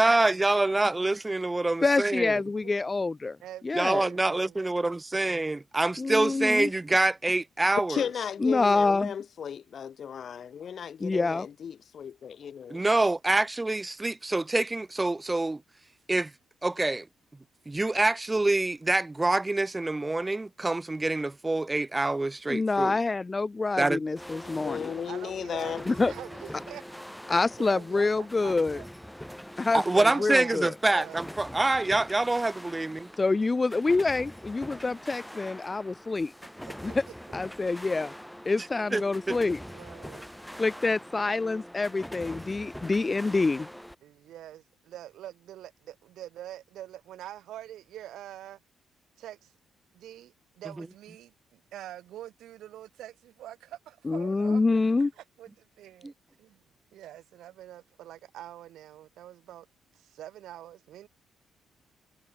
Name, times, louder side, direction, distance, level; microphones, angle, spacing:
voice 1, 0.0-2.4 3.7-8.0 12.7-15.6 16.1-16.3 16.6-17.1 17.7-23.0 23.8-24.0 29.7-33.1 38.6-39.3 56.0-56.1, right 2 dB, 15° right, 0.3 m, -26 dB
voice 2, 0.5-1.2 2.0-2.7 3.4-4.6 25.1-27.0 27.6-28.9 30.1-30.6 30.9-31.2 36.4-36.5 36.8-37.0 39.6-40.3 44.0-48.6 49.2-49.5 49.9-56.1 56.4-56.6 56.9-59.7 59.9-61.1, right 12 dB, 80° right, 3.5 m, -45 dB
voice 3, 1.8-3.4 3.6-4.1 6.0-6.7 8.4-9.1 11.0-11.5 22.5-24.9 25.9-26.1 27.3-28.8 29.6-30.7 33.2-36.3 36.8-36.9 37.3-38.1 38.5-39.6 40.6-43.7 54.1-55.1, left 3 dB, 25° left, 0.7 m, -26 dB
voice 4, 7.9-12.8 24.6-25.8, left 7 dB, 55° left, 0.9 m, -35 dB
sound 1, 24.2-44.0, equal, ahead, 6.4 m, -44 dB
cardioid pair, 90°, 0 cm